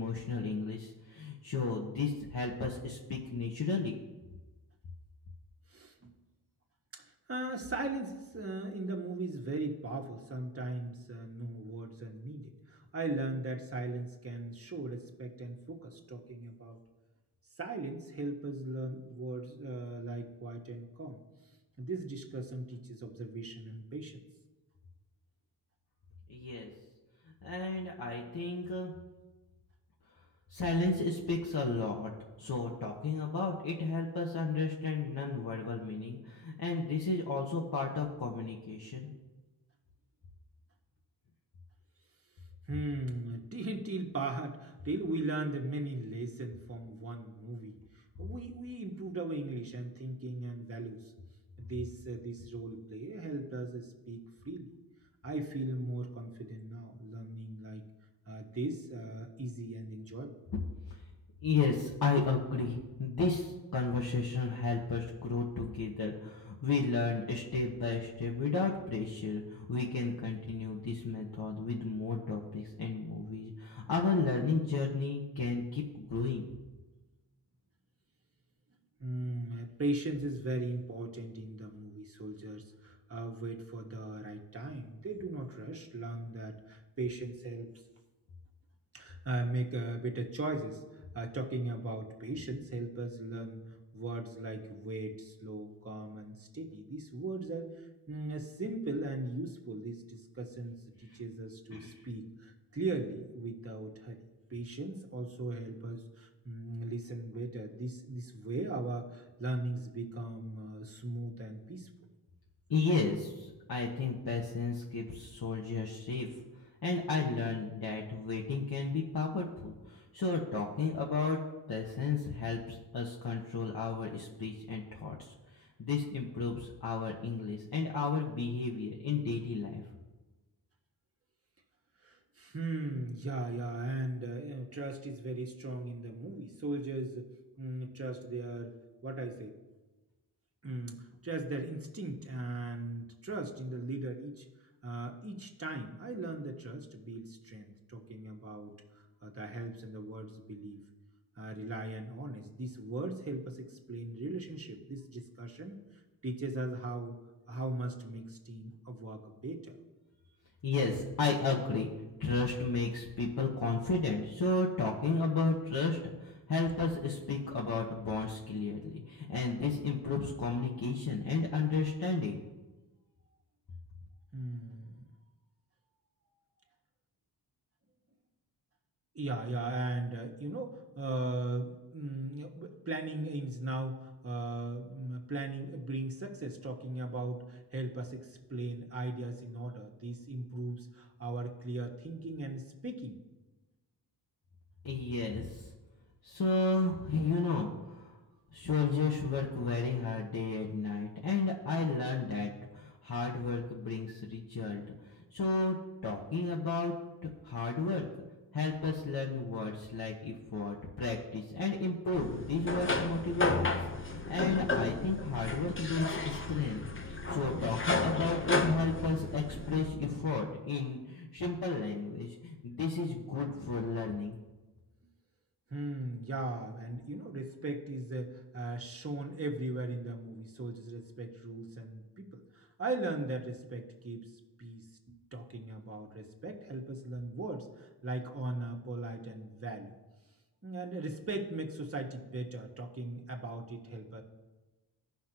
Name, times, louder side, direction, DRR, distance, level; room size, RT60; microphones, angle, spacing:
voice 1, 0.0-4.0 26.3-26.7 27.4-28.9 30.5-32.1 32.4-39.1 60.9-61.0 61.4-76.4 101.1-101.2 101.7-101.9 112.7-116.3 116.6-121.4 121.7-129.8 160.6-161.9 162.2-172.4 194.8-195.7 196.2-198.2 198.5-205.8 206.0-206.9 207.4-208.1 208.5-224.4, left 4 dB, 60° left, -2 dB, 1.3 m, -33 dB
voice 2, 5.7-6.1 6.9-16.8 17.6-21.2 21.8-24.2 42.7-51.0 51.6-54.2 54.4-54.7 55.2-57.8 58.3-60.3 73.8-73.9 79.0-87.7 88.9-97.7 98.1-104.2 104.5-111.9 132.0-137.3 137.6-138.7 139.0-139.6 140.6-144.4 144.8-148.7 149.2-150.8 151.4-155.8 156.2-157.1 157.5-159.7 174.3-175.1 179.1-193.2 225.7-234.2 234.6-239.9 240.6-244.2, right 2 dB, 30° right, 1 dB, 1.5 m, -38 dB
Ambient sound water, 212.1-219.9, left 3 dB, 30° left, 0.9 m, -33 dB
16.0 x 5.8 x 3.0 m, 1.1 s
wide cardioid pair, 75°, 43 cm